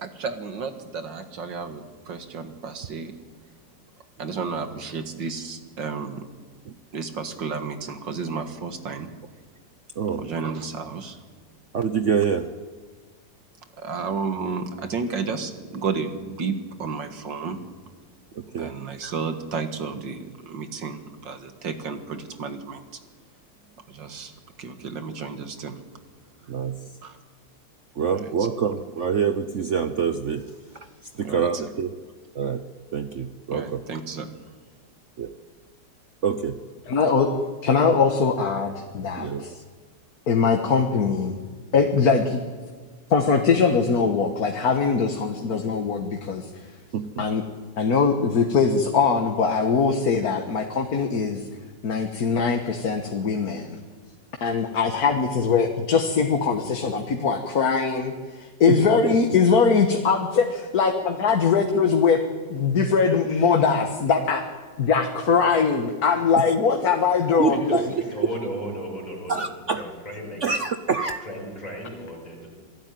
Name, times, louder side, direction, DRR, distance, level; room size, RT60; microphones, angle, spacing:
voice 1, 0.0-3.1 4.2-6.3 6.9-9.1 10.2-11.2 13.8-17.7 18.6-22.8 23.9-24.3 24.6-25.8 27.0-27.2 28.2-28.5 31.2-31.7 33.5-34.3, right 5 dB, 85° right, 7 dB, 2.4 m, -32 dB
voice 2, 11.7-12.5 18.4-18.7 26.5-26.8 28.0-30.4 31.2-32.0 32.3-32.6 32.9-33.8 35.2-35.3 36.2-36.6 39.2-39.5 46.9-47.3 58.7-59.1 66.4-66.5 67.4-67.9 68.2-68.3 69.3-69.9 70.4-71.2, right 6 dB, 50° right, 9 dB, 1.0 m, -26 dB
voice 3, 36.9-37.3 37.6-39.5 40.3-41.4 41.7-42.4 43.1-46.5 47.2-47.4 47.8-51.4 51.8-53.8 54.4-62.2 62.5-64.4 64.8-67.9, left 5 dB, 55° left, 4 dB, 1.9 m, -21 dB
voice 4, 63.3-63.7 67.4-69.5 69.7-70.4 71.2-72.5, equal, 20° left, -2 dB, 7.8 m, -34 dB
27.0 x 16.5 x 9.3 m, 1.4 s
omnidirectional pair, 1.9 m